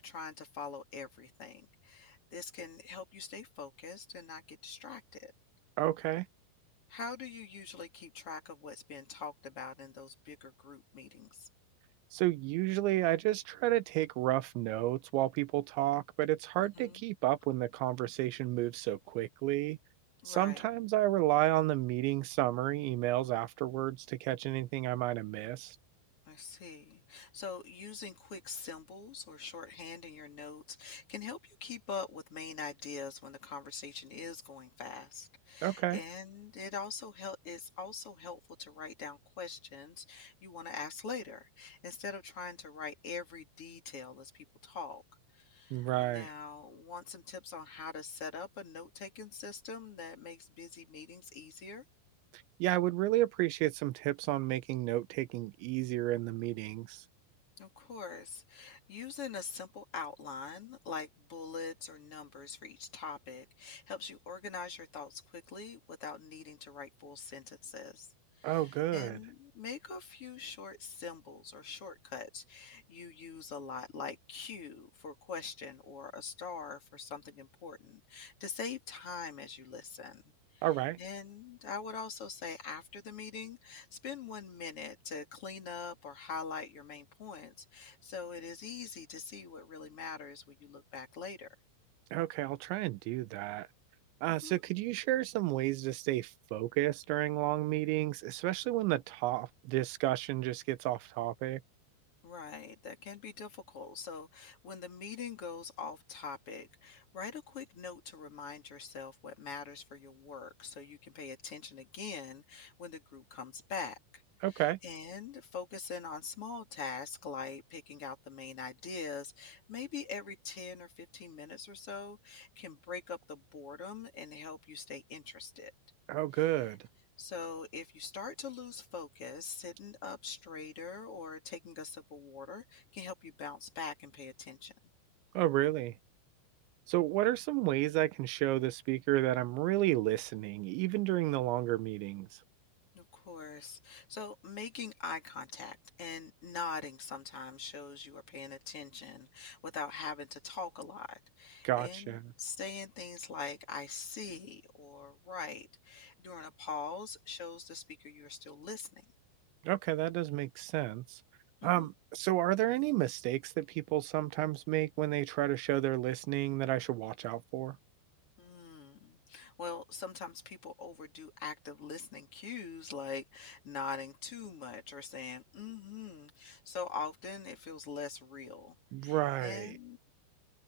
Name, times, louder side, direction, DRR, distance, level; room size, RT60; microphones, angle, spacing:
voice 1, 0.0-5.3 6.9-11.5 16.6-17.0 20.2-20.6 26.2-45.0 45.3-51.8 57.6-68.1 68.4-80.2 80.5-80.7 81.0-91.5 94.4-94.6 102.2-114.0 114.5-125.7 126.3-126.6 127.2-134.7 142.9-158.9 161.6-161.9 168.4-178.8 179.0-180.0, left 5 dB, 35° left, 2.9 m, -44 dB
voice 2, 5.8-6.3 12.1-19.8 20.3-25.8 35.6-36.0 45.7-46.3 52.3-57.0 68.4-69.2 80.6-81.0 92.1-93.7 94.2-101.6 114.4-114.8 126.1-126.8 135.4-135.9 136.9-142.4 151.6-152.2 159.6-161.2 161.6-167.8 178.9-179.7, right 16 dB, 80° right, 3.0 m, -31 dB
open air
omnidirectional pair, 5.3 m